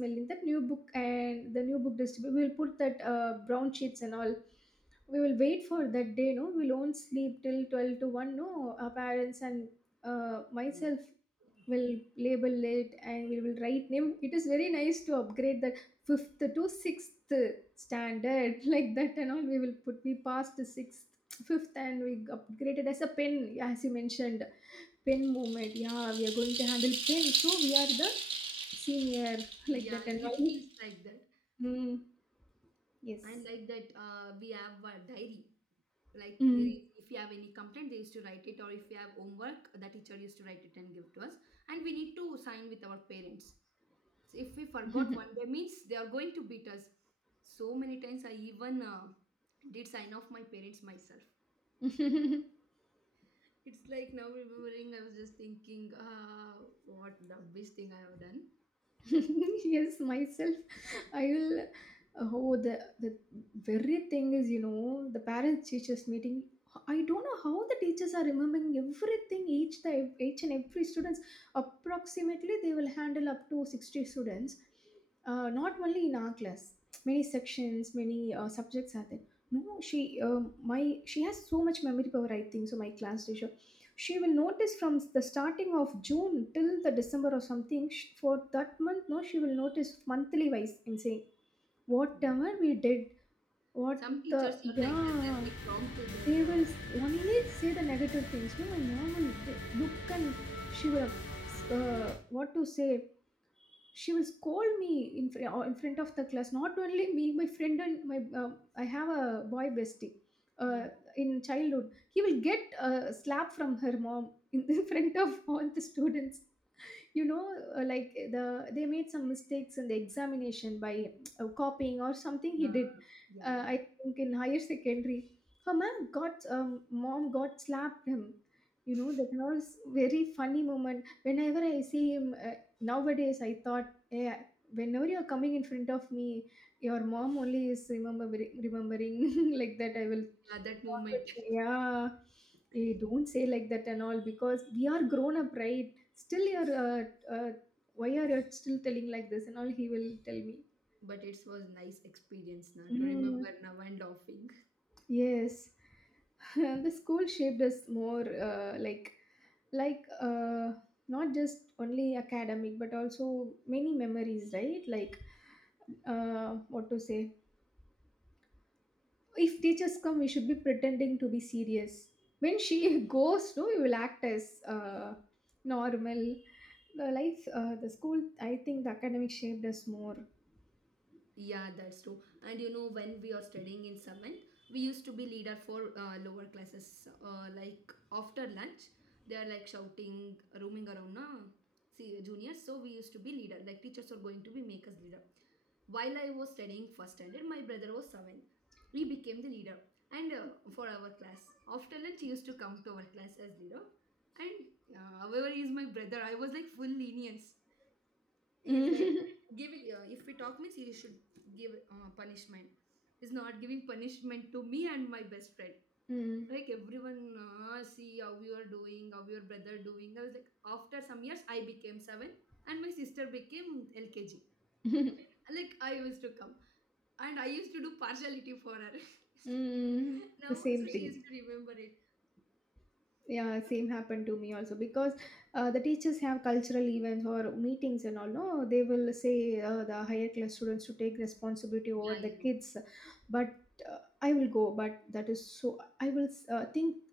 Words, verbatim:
smelling that new book and the new book distribution. We will put that uh, brown sheets and all. We will wait for that day. No, we won't sleep till twelve to one. No, our parents and uh, myself will label it and we will write name. It is very nice to upgrade that fifth to sixth standard like that and all. We will put we passed the sixth, fifth, and we upgraded as a pen, as you mentioned, pen movement. Yeah, we are going to handle pen, so we are the senior like Yeah, that and it all. feels like that. Mm, I yes. like that uh, we have a diary. Like there Mm, is, if you have any complaint, they used to write it, or if you have homework, the teacher used to write it and give to us. And we need to sign with our parents. So if we forgot one day, means they are going to beat us. So many times I even uh, did sign off my parents myself. It's like now remembering, I was just thinking, uh, what the best thing I have done. yes, myself. I will. Oh, the the very thing is, you know, the parents teachers meeting. I don't know how the teachers are remembering everything each time, each and every students. Approximately, they will handle up to sixty students. Uh, not only in our class, many sections, many uh, subjects are there. No, she um, my she has so much memory power. I think so. My class teacher, she will notice from the starting of June till the December or something. sh- For that month, no, she will notice monthly wise and saying whatever we did, what Some the teachers are like that, they're yeah, like wrong to them. they will only say the negative things. No, my mom will look and she will uh, what to say. She will scold me in, fr- uh, in front of the class. Not only me, my friend and my uh, I have a boy bestie. Uh, Yeah. in childhood, he will get a slap from her mom in, in front of all the students. You know, uh, like the they made some mistakes in the examination by uh, copying or something. He did. Uh, yeah, Uh, yeah. I think in higher secondary, her mom got um, mom got slapped him. You know, that was very funny moment. Whenever I see him uh, nowadays, I thought, yeah, whenever you're coming in front of me, your mom only is remember remembering like that. I will Yeah, that not moment. with me. Yeah, hey, don't say like that and all because we are grown up, right? Still, you're uh, uh, why are you still telling like this and all? He will tell me. But it was nice experience now to Mm, remember now and laughing. yes. The school shaped us more uh, like like uh, not just only academic but also many memories, right? Like uh, what to say, if teachers come we should be pretending to be serious. When she goes, no, we will act as uh, normal. The life uh, the school, I think the academic shaped us more. Yeah, that's true. And you know, when we are studying in seventh, we used to be leader for uh, lower classes. Uh, like after lunch, they are like shouting, roaming around, na? See, juniors. So we used to be leader. Like teachers are going to be make us leader. While I was studying first standard, my brother was seven. We became the leader, and uh, for our class. After lunch, he used to come to our class as leader. And uh, however, he is my brother. I was like full lenience. He's like giving. Uh, if we talk means he should give uh, punishment. He's not giving punishment to me and my best friend. Mm. Like everyone, uh, see how you are doing, how your brother doing. I was like, after some years, I became seven, and my sister became L K G. Like I used to come, and I used to do partiality for her. Mm. Now The also same she used thing. to remember it. Yeah, same happened to me also because uh, the teachers have cultural events or meetings and all. No, they will say uh, the higher class students to take responsibility over Yeah, the yeah. kids, but uh, I will go. But that is so. I will uh, think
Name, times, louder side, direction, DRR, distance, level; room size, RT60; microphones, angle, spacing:
voice 1, 0.0-4.3 5.1-9.7 10.0-11.0 11.7-17.6 17.9-20.9 21.5-28.2 28.9-30.5 31.6-32.0 33.0-33.2 36.4-36.7 44.9-45.2 51.8-52.4 59.0-66.4 66.9-74.5 75.2-76.6 77.1-79.2 79.5-83.5 83.8-91.2 91.9-93.0 93.7-94.0 94.3-95.5 96.3-100.3 100.7-101.1 101.7-103.0 103.9-110.1 110.6-111.9 112.2-116.3 116.8-125.2 125.7-128.3 128.9-133.9 134.1-134.4 134.7-140.3 140.9-141.0 141.4-142.1 142.7-145.9 146.3-147.5 148.0-150.6 152.9-153.4 155.1-155.5 156.4-159.0 159.7-160.7 161.1-165.6 166.0-167.3 169.3-172.0 172.4-175.2 175.6-180.2 208.6-209.3 216.1-216.5 224.8-225.1 229.5-230.2 230.5-231.1 233.3-243.5 243.8-246.9, equal, ahead, 5 dB, 0.6 m, -34 dB
sound 1, 25.1-30.9, right 4 dB, 25° right, 0.9 m, -35 dB
voice 2, 29.7-31.2 33.2-35.5 36.1-36.8 37.1-41.4 41.7-43.5 44.3-46.9 47.5-49.1 49.6-51.2 53.7-58.5 69.5-69.6 92.1-92.3 94.0-96.6 110.6-110.9 122.6-123.0 123.3-123.7 128.9-129.2 140.5-141.3 151.0-154.6 155.4-155.5 181.4-187.8 188.1-188.9 189.3-191.5 192.0-195.2 195.9-198.4 198.9-199.9 200.1-203.9 204.4-207.5 208.6-209.2 209.5-212.7 213.2-215.8 216.3-222.3 222.6-224.4 225.5-226.6 227.2-231.9 233.6-233.7 241.9-242.5, right 3 dB, 50° right, 8 dB, 0.8 m, -44 dB
sound 2, 94.7-102.1, left 1 dB, 60° left, 2.7 m, -42 dB
10.5 x 6.4 x 2.4 m, 0.41 s
head